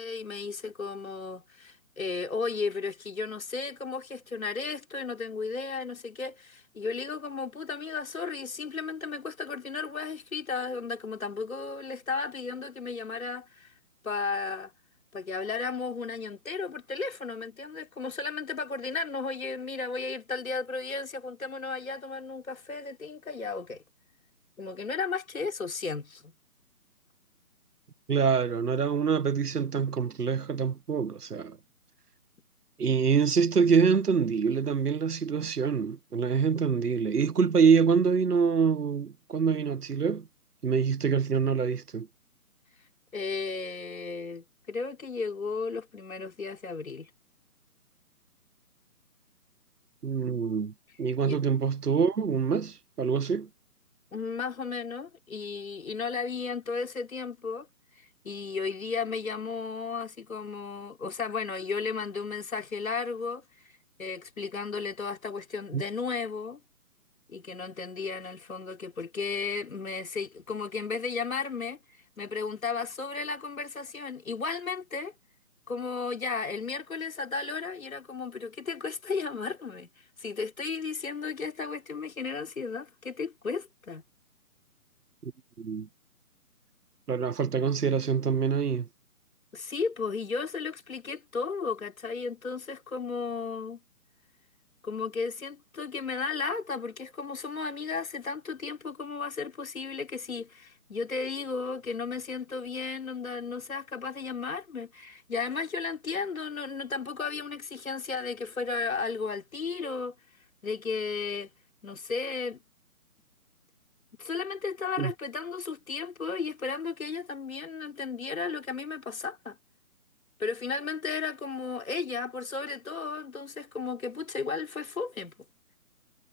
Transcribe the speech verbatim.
y me dice como, eh, oye, pero es que yo no sé cómo gestionar esto y no tengo idea y no sé qué. Y yo le digo como, puta amiga, sorry, simplemente me cuesta coordinar weas escritas, onda, como tampoco le estaba pidiendo que me llamara para pa que habláramos un año entero por teléfono, ¿me entiendes? Como solamente para coordinarnos, oye, mira, voy a ir tal día de Providencia, juntémonos allá a tomarnos un café de tinca, ya, ok. Como que no era más que eso, siento. Claro, no era una petición tan compleja tampoco, o sea. Y insisto que es entendible también la situación, es entendible. Y disculpa, ¿y ella cuándo vino, cuándo vino a Chile? Y me dijiste que al final no la viste. Eh, creo que llegó los primeros días de abril. Mm, ¿Y cuánto Y tiempo estuvo? ¿Un mes? ¿Algo así? más o menos, y, y no la vi en todo ese tiempo. Y hoy día me llamó así como, o sea, bueno, yo le mandé un mensaje largo eh, explicándole toda esta cuestión de nuevo y que no entendía en el fondo que por qué me, se- como que en vez de llamarme, me preguntaba sobre la conversación. Igualmente, como ya el miércoles a tal hora, y era como, pero ¿qué te cuesta llamarme? Si te estoy diciendo que esta cuestión me genera ansiedad, ¿qué te cuesta? Mm, Claro, una falta de consideración también ahí. Sí, pues, y yo se lo expliqué todo, ¿cachai? Entonces como, como que siento que me da lata, porque es como somos amigas hace tanto tiempo, ¿cómo va a ser posible que si yo te digo que no me siento bien, onda, no seas capaz de llamarme? Y además yo la entiendo, no, no tampoco había una exigencia de que fuera algo al tiro, de que, no sé, solamente estaba Mm, respetando sus tiempos y esperando que ella también entendiera lo que a mí me pasaba. Pero finalmente era como ella, por sobre todo, entonces como que pucha, igual fue fome, po.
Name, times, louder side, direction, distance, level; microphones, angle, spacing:
voice 1, 0.0-13.7 14.0-14.7 15.1-23.8 24.6-26.3 43.1-47.1 51.2-51.4 54.1-57.7 58.2-63.4 64.0-66.6 67.3-71.8 72.2-75.1 75.7-79.9 80.2-84.0 89.5-93.8 94.8-110.2 110.6-111.5 111.8-112.6 114.2-119.6 120.4-125.3, left 4 dB, 60° left, 4.0 m, -34 dB
voice 2, 28.1-31.6 32.8-40.3 40.6-42.1 50.0-53.5 65.7-65.8 85.2-85.3 85.6-85.9 87.1-88.9 115.0-115.1, right 6 dB, 85° right, 1.3 m, -25 dB
hypercardioid pair, 170°, 46 cm